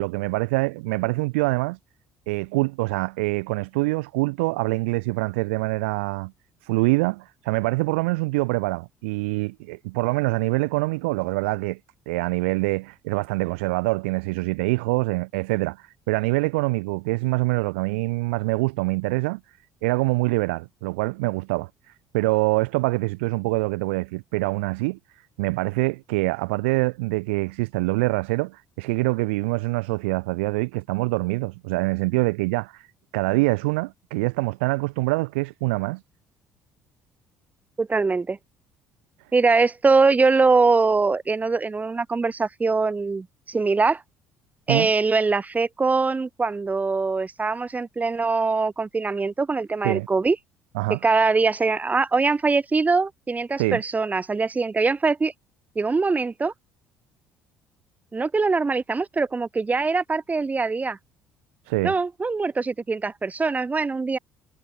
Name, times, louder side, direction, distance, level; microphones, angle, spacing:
voice 1, 0.0-1.8 2.3-6.3 6.6-11.8 12.1-19.4 19.8-21.7 22.1-25.0 25.4-32.9 33.1-36.0 44.7-44.9 49.8-50.1 50.7-51.0 53.6-53.8 61.7-61.9, right 25 dB, 70° right, 0.4 m, -25 dB
voice 2, 37.8-38.4 39.3-44.0 44.7-50.4 51.0-55.3 55.8-56.5 58.1-61.0 61.8-64.2, right 4 dB, 25° right, 2.0 m, -22 dB
figure-of-eight pair, 55°, 7 cm